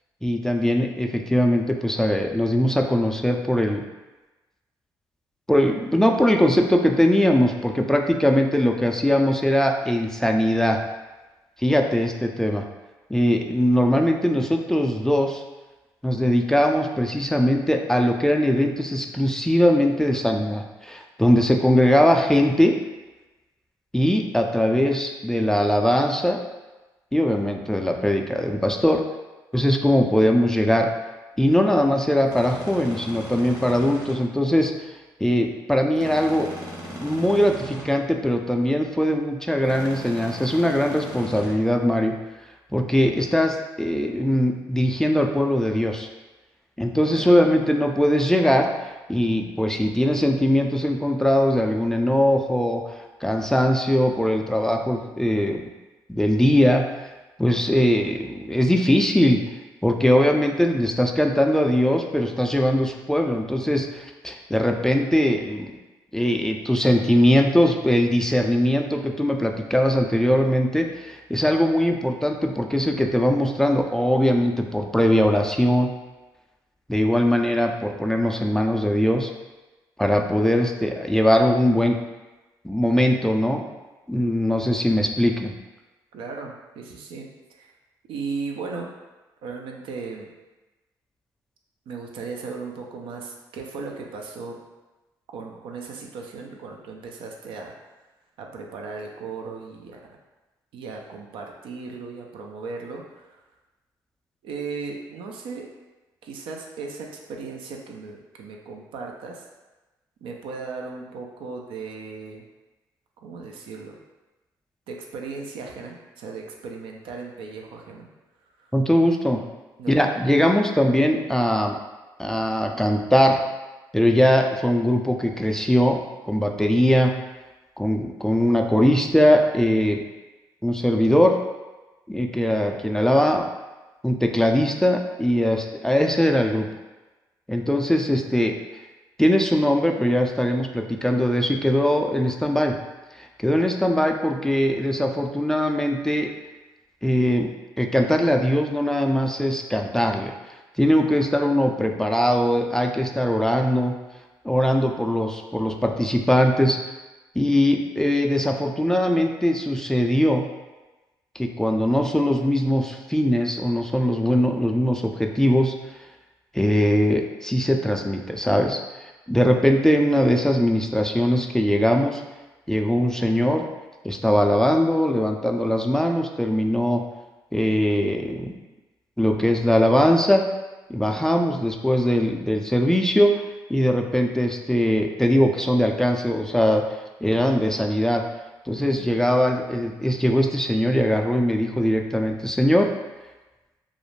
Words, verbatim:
Y también, efectivamente, pues eh, nos dimos a conocer por el, por el, pues, no por el concepto que teníamos, porque prácticamente lo que hacíamos era en sanidad. Fíjate este tema. Eh, normalmente nosotros dos nos dedicábamos precisamente a lo que eran eventos exclusivamente de sanidad, donde se congregaba gente y a través de la alabanza y obviamente de la prédica de un pastor, pues es como podíamos llegar. Y no nada más era para jóvenes, sino también para adultos. Entonces, eh, para mí era algo muy gratificante, pero también fue de mucha gran enseñanza. Es una gran responsabilidad, Mario, porque estás eh, dirigiendo al pueblo de Dios. Entonces, obviamente no puedes llegar y pues si tienes sentimientos encontrados de algún enojo, cansancio por el trabajo eh, del día, pues eh, es difícil, porque obviamente le estás cantando a Dios, pero estás llevando a su pueblo. Entonces, de repente, eh, tus sentimientos, el discernimiento que tú me platicabas anteriormente, es algo muy importante porque es el que te va mostrando, obviamente por previa oración, de igual manera por ponernos en manos de Dios para poder este, llevar un buen momento, ¿no? No sé si me explico. Claro, sí, sí, sí. Y bueno, realmente me gustaría saber un poco más qué fue lo que pasó con, con esa situación cuando tú empezaste a, a preparar el coro y a, y a compartirlo y a promoverlo. Eh, no sé, quizás esa experiencia que me, que me compartas me pueda dar un poco de, ¿cómo decirlo? De experiencia ajena, o sea, de experimentar el pellejo ajeno, Con todo gusto. ¿no? Mira, llegamos también a, a cantar, pero ya fue un grupo que creció con batería, con, con una corista, eh, un servidor, eh, que a quien alaba, un tecladista, y a, a ese era el grupo. Entonces, este, tiene su nombre, pero ya estaremos platicando de eso, y quedó en stand-by. Quedó en stand-by porque desafortunadamente eh, el cantarle a Dios no nada más es cantarle. Tiene que estar uno preparado, hay que estar orando, orando por los, por los participantes. Y eh, desafortunadamente sucedió que cuando no son los mismos fines o no son los, buenos, los mismos objetivos, eh, sí se transmite, ¿sabes? De repente en una de esas ministraciones que llegamos, llegó un señor, estaba alabando, levantando las manos, terminó eh, lo que es la alabanza, y bajamos después del, del servicio, y de repente, este, te digo que son de alcance, o sea, eran de sanidad. Entonces llegaba, eh, llegó este señor y agarró y me dijo directamente: Señor,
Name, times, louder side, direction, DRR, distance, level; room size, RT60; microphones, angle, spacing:
voice 1, 0.2-3.9 5.5-10.8 11.6-12.7 13.1-15.4 16.0-22.8 23.9-26.4 27.1-29.0 29.5-30.9 31.4-34.7 35.2-36.5 36.9-42.1 42.7-46.1 46.8-48.7 49.1-55.6 56.1-56.9 57.4-59.4 59.8-65.7 66.1-75.9 76.9-79.3 80.0-82.0 82.6-83.6 84.1-85.5 118.7-119.4 119.9-121.8 122.2-123.4 123.9-127.1 127.8-130.0 130.6-131.4 132.1-133.5 134.0-136.7 137.5-138.6 139.2-142.8 143.2-146.3 147.0-147.5 147.8-150.3 150.8-154.0 154.4-156.8 157.4-160.5 161.4-165.7 166.5-168.8 169.3-172.2 172.7-173.6 174.0-177.0 177.5-178.5 179.2-180.4 180.9-183.4 183.7-186.8 187.2-188.2 188.7-192.9, equal, 5° left, 2 dB, 0.3 m, -21 dB
sound 1, 32.3-34.1 35.9-37.8 39.6-41.5, right 1 dB, 45° right, 0.9 m, -37 dB
voice 2, 86.1-87.7 88.1-88.9 89.4-90.3 91.9-94.6 95.3-97.7 98.4-100.0 100.7-103.4 104.4-105.7 106.2-109.5 110.2-112.4 113.2-114.0 114.9-118.1 118.6-118.7 119.8-120.0, right 4 dB, 75° right, 1 dB, 0.4 m, -36 dB
2.4 x 2.1 x 3.0 m, 1.1 s
supercardioid pair, 55°, 9 cm